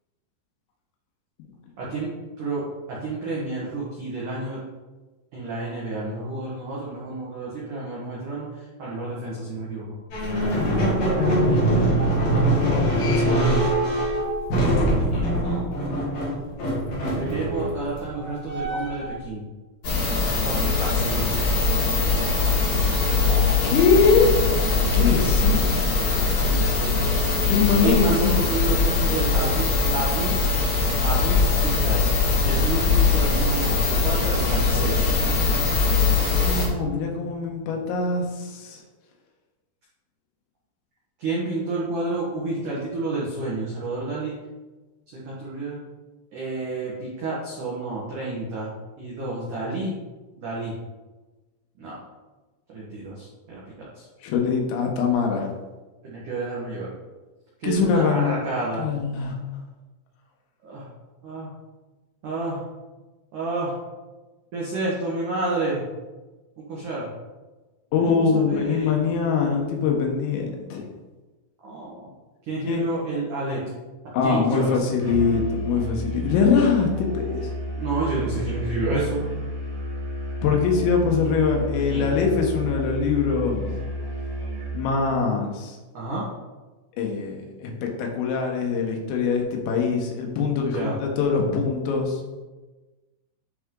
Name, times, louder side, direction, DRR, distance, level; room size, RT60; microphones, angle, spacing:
voice 1, 1.8-2.1 2.4-4.6 5.3-10.0 10.3-11.9 14.8-15.6 17.1-19.4 20.4-21.4 26.4-27.1 27.8-30.3 31.0-35.8 36.1-36.2 41.2-44.3 45.1-45.8 46.3-48.7 49.0-49.9 50.4-50.7 51.8-52.0 52.7-54.1 56.0-56.9 57.6-58.8 60.6-60.9 61.2-61.5 62.2-62.6 63.3-63.8 64.5-65.8 66.6-67.1 67.9-68.9 71.6-72.1 72.5-73.6 74.2-74.8 77.8-79.2 81.9-82.1 85.9-86.3 90.7-91.0, right 2 dB, 80° right, -6 dB, 1.8 m, -30 dB
sound 1, 10.1-19.2, right 2 dB, 65° left, 1.8 m, -23 dB
voice 2, 10.6-13.7 23.6-24.6 24.9-25.9 27.4-28.3 36.2-38.8 54.2-55.5 57.6-58.3 58.8-59.3 67.9-70.9 72.7-72.8 74.1-77.5 80.4-83.7 84.7-85.8 87.0-92.2, left 5 dB, 90° left, 1 dB, 3.8 m, -23 dB
sound 2, 19.8-36.7, left 4 dB, 40° left, 2.5 m, -21 dB
Musical instrument, 75.0-84.9, equal, 40° right, 1.7 m, -31 dB
11.0 x 3.8 x 3.7 m, 1.2 s
omnidirectional pair, 5.8 m